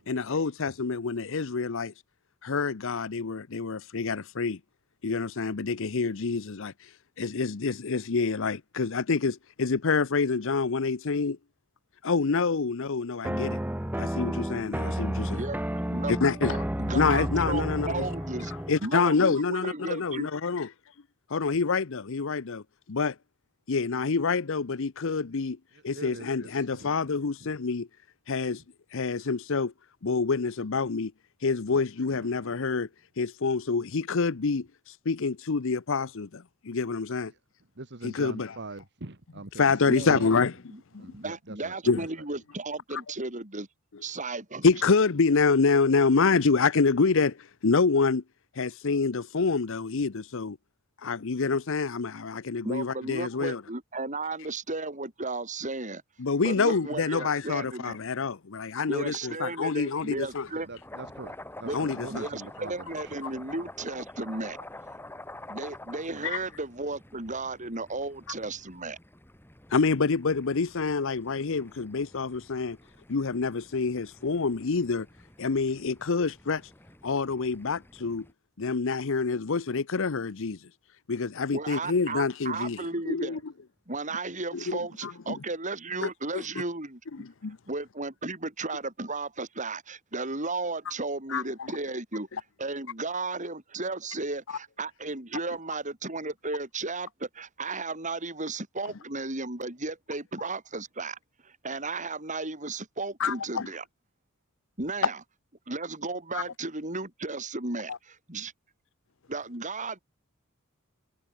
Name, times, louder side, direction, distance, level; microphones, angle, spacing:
voice 1, 0.1-1.9 2.4-4.6 5.0-6.7 7.2-11.4 12.0-13.6 14.0-15.4 16.1-16.6 16.9-18.1 18.7-20.7 21.3-22.6 22.9-23.2 23.7-25.6 25.8-27.9 28.3-28.6 28.9-29.7 30.0-31.1 31.4-32.9 33.2-37.3 38.0-38.6 39.5-40.5 40.9-41.1 41.9-42.1 42.9-43.0 44.6-48.2 48.6-50.6 51.0-53.6 56.2-60.5 61.7-62.3 63.2-63.3 66.3-66.4 69.7-72.8 73.1-75.1 75.4-76.6 77.0-78.3 78.6-80.6 81.1-82.8 83.1-83.4 84.5-85.4 86.0-86.4 87.2-87.6 91.3-91.7 94.5-94.6 103.2-103.7 106.3-106.4 107.9-108.0, left 4 dB, 60° left, 0.7 m, -27 dB
sound 1, 13.2-18.8, equal, 10° right, 1.1 m, -31 dB
voice 2, 16.8-18.5 18.8-20.3 39.9-40.2 40.7-40.8 41.1-43.7 44.0-44.7 52.6-56.0 56.4-58.0 58.9-60.7 61.6-61.8 62.1-64.6 65.5-69.0 81.5-83.4 83.9-87.0 87.7-92.3 92.6-101.2 101.4-103.8 104.8-105.2 105.7-108.5 109.3-110.0, right 3 dB, 35° right, 4.8 m, -34 dB
voice 3, 25.9-26.3 26.7-27.0 27.4-27.5 31.7-31.8 32.1-32.6 37.8-40.3 41.0-41.8 60.5-62.7 63.0-63.2, right 2 dB, 50° right, 1.8 m, -42 dB
sound 2, 60.0-78.3, left 1 dB, 10° left, 5.4 m, -48 dB
head